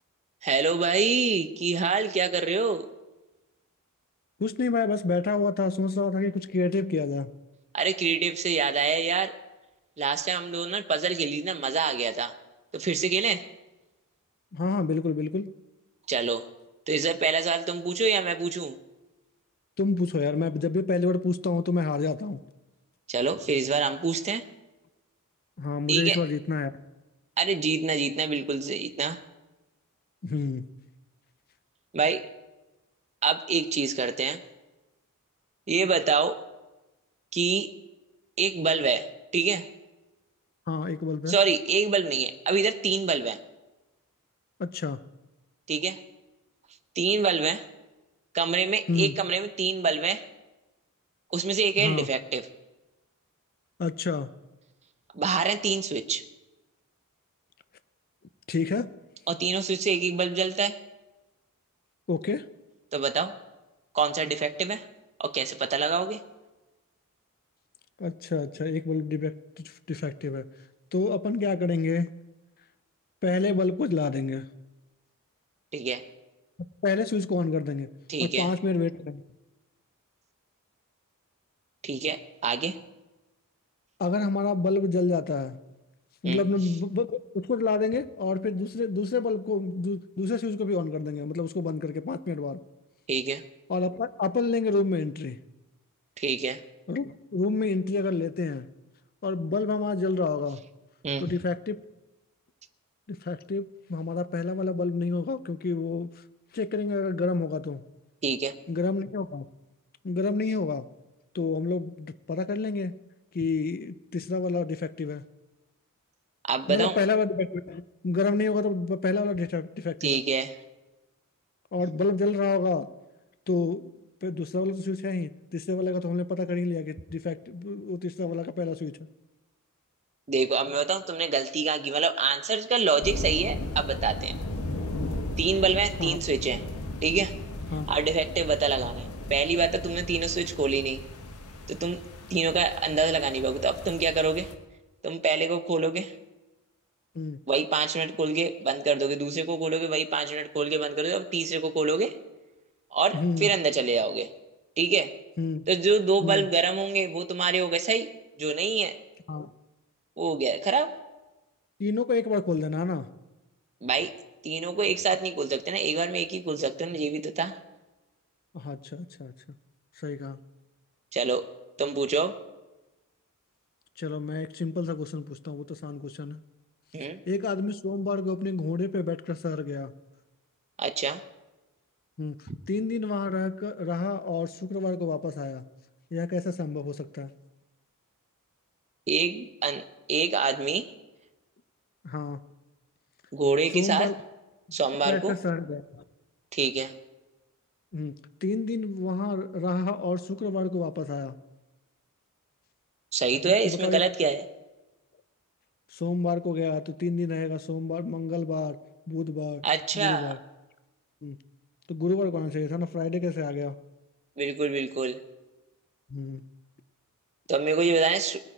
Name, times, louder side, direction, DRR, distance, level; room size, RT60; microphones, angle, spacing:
voice 1, 0.4-2.9 7.7-9.3 10.0-12.3 12.7-13.4 16.1-16.5 16.9-18.8 23.1-24.4 25.9-26.2 27.4-29.2 31.9-32.3 33.2-34.4 35.7-36.4 37.3-37.7 38.4-39.1 39.3-39.7 41.3-43.4 45.7-46.0 47.0-47.6 48.3-50.2 51.3-52.5 55.1-56.2 59.3-60.8 62.9-63.3 63.9-64.8 65.2-66.2 75.7-76.0 78.1-78.5 81.8-82.8 86.2-86.4 93.1-93.4 96.2-96.6 101.0-101.3 108.2-108.5 116.5-117.0 120.0-120.5 130.3-134.3 135.4-136.6 137.0-137.3 137.9-141.0 141.7-142.0 142.3-144.5 145.0-146.1 147.5-152.1 152.9-154.3 154.8-155.1 155.7-158.1 158.4-159.0 160.2-160.9 163.8-164.1 164.4-167.6 171.1-171.5 171.8-172.4 176.9-177.2 180.8-181.2 182.5-182.6 189.1-190.9 193.3-194.1 194.7-195.3 196.5-196.9 203.1-204.4 209.6-210.3 214.4-215.2 217.5-218.4, right 5 dB, 30° right, 10 dB, 0.7 m, -26 dB
voice 2, 4.4-7.3 14.5-15.5 19.8-22.4 25.6-26.7 30.2-30.7 40.7-41.4 44.6-45.0 48.9-49.1 51.8-52.1 53.8-54.3 58.5-58.9 62.1-62.4 68.0-70.5 70.9-72.1 73.2-74.5 76.8-77.9 78.2-79.2 84.0-85.6 86.2-92.6 93.7-95.4 96.9-98.7 99.2-100.6 101.2-101.8 103.1-106.1 106.5-107.8 108.7-109.5 110.0-110.9 111.3-113.0 113.3-115.2 116.7-120.2 121.7-122.9 123.5-123.9 124.2-129.1 136.0-136.2 137.7-137.9 147.2-147.4 153.1-153.5 155.4-155.6 156.2-156.5 159.3-159.5 161.8-163.1 168.5-169.3 170.0-170.4 174.0-176.4 177.0-179.9 182.2-182.4 182.7-185.7 186.1-187.3 192.0-192.4 193.7-194.1 195.0-196.0 197.9-201.4 203.6-204.0 205.9-208.8 209.1-209.6 209.9-210.4 211.2-211.4 211.9-213.8 216.1-216.4, left 4 dB, 40° left, 15 dB, 0.5 m, -28 dB
sound 1, 133.0-144.5, left 1 dB, 85° left, 1.4 m, -36 dB
20.0 x 9.1 x 5.0 m, 1.1 s
head